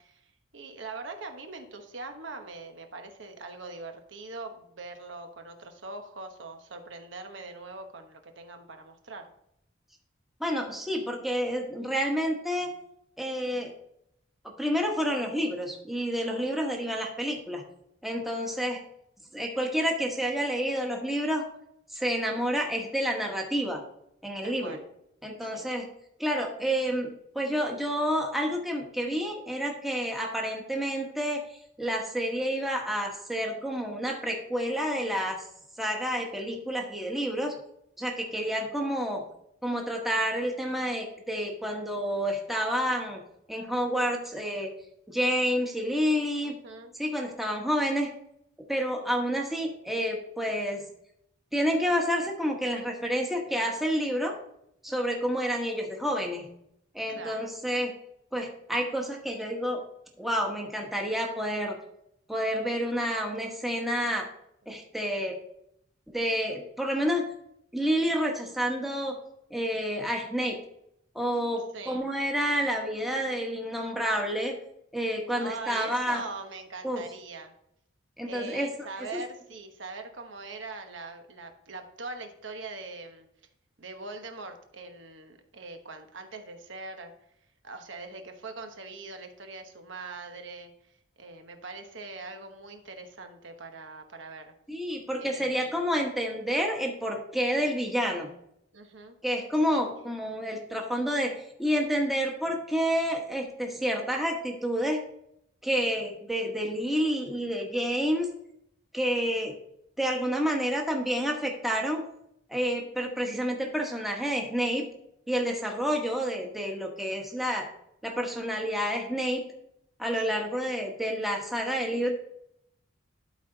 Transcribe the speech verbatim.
Y la verdad que a mí me entusiasma, me, me parece algo divertido verlo con otros ojos o sorprenderme de nuevo con lo que tengan para mostrar. Bueno, sí, porque realmente eh, primero fueron los libros y de los libros derivan las películas. Entonces, eh, cualquiera que se haya leído los libros se enamora es de la narrativa en el Tal libro. cual. Entonces, claro, em, pues yo, yo algo que, que vi era que aparentemente la serie iba a ser como una precuela de la saga de películas y de libros, o sea, que querían como, como tratar el tema de, de cuando estaban en Hogwarts, eh, James y Lily, Ujú. sí, cuando estaban jóvenes, pero aún así, eh, pues tienen que basarse como que en las referencias que hace el libro sobre cómo eran ellos de jóvenes. Claro. Entonces, pues hay cosas que yo digo, wow, me encantaría poder, poder ver una, una escena, este, de, por lo menos Lily rechazando eh, a Snape, o Sí. cómo era la vida del innombrable eh, cuando Ay, estaba, eso me uf, encantaría. entonces Eh, eso, eso es, Saber, sí, saber cómo era la, la- la- toda la historia de, de Voldemort en, eh, cuan- antes de ser, o sea, desde que fue concebido, la historia de su madre, eh, me parece algo muy interesante para, para ver. sí, porque sería Em, como entender el porqué del villano. Ujú, Que es sí, como, como el trasfondo de, y entender por qué este, ciertas actitudes que de, de Lily y de James, que de alguna manera también afectaron eh, pero precisamente el personaje de Snape y el desarrollo de, de lo que es la, la personalidad de Snape a lo largo de, de la saga de libros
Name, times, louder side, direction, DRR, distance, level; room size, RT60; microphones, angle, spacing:
voice 1, 0.0-9.3 16.3-16.6 24.4-24.8 25.4-25.7 38.4-38.5 46.4-46.9 57.1-57.4 71.7-72.0 75.4-77.5 78.2-83.3 83.8-87.1 87.6-90.9 91.2-94.5 95.2-95.8 98.7-99.2 99.7-99.8 115.5-115.8 120.1-120.5, right 3 dB, 75° right, 5 dB, 1.0 m, -42 dB
voice 2, 10.4-12.7 13.2-13.7 14.6-17.6 18.0-18.8 19.3-21.4 21.9-23.8 24.2-24.8 25.2-25.9 26.2-31.4 31.8-35.4 35.8-37.5 38.0-39.2 39.6-43.2 43.5-44.7 45.1-46.5 47.0-48.1 48.7-50.8 51.5-54.3 54.8-56.4 56.9-57.9 58.3-59.8 60.2-61.8 62.3-64.3 64.7-65.4 66.1-67.3 67.7-69.2 69.5-70.6 71.1-74.5 74.9-76.2 76.8-77.0 78.2-78.7 79.1-79.2 94.7-98.3 99.2-105.0 105.6-108.3 108.9-109.5 110.0-112.0 112.5-114.9 115.3-117.7 118.0-119.4 120.0-122.1, equal, ahead, 0 dB, 1.1 m, -29 dB
12.5 x 4.2 x 3.9 m, 0.75 s
head